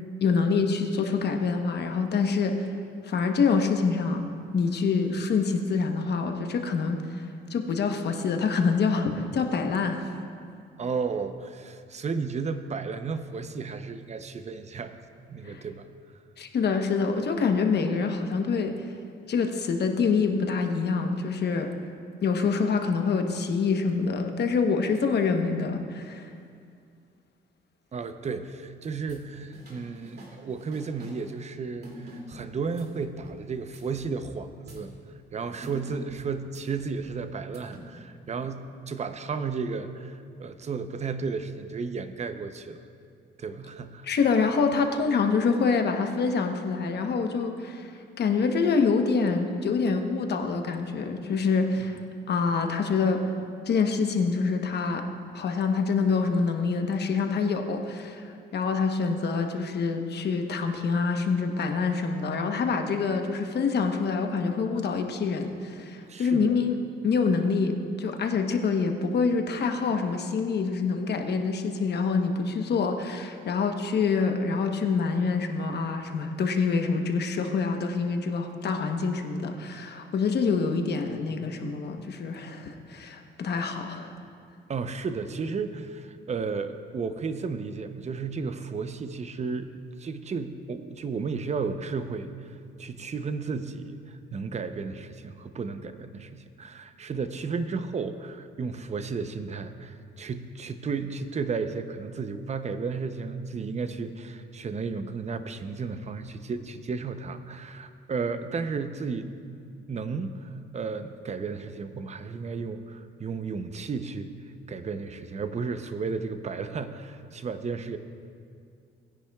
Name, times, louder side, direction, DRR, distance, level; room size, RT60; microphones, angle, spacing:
voice 1, 0.2-2.7 3.1-4.2 4.5-7.2 7.5-10.1 15.4-15.6 16.4-18.7 19.3-21.7 22.2-26.3 44.0-52.0 52.3-53.2 53.7-55.1 55.3-66.8 67.0-84.1, left 5 dB, 55° left, 5 dB, 1.1 m, -26 dB
voice 2, 10.8-15.0 15.3-15.9 27.9-34.9 35.3-42.8 43.4-44.1 51.8-51.9 66.1-66.6 84.7-109.4 109.9-118.0, right 5 dB, 35° right, 9 dB, 0.7 m, -33 dB
sound 1, 28.8-29.2 29.5-31.2 31.8-33.4 33.7-34.2 34.4-34.9 35.6-37.2 37.5-37.8, right 1 dB, 50° right, 2.6 m, -45 dB
19.0 x 10.0 x 2.4 m, 2.3 s
cardioid pair, 90°, 20 cm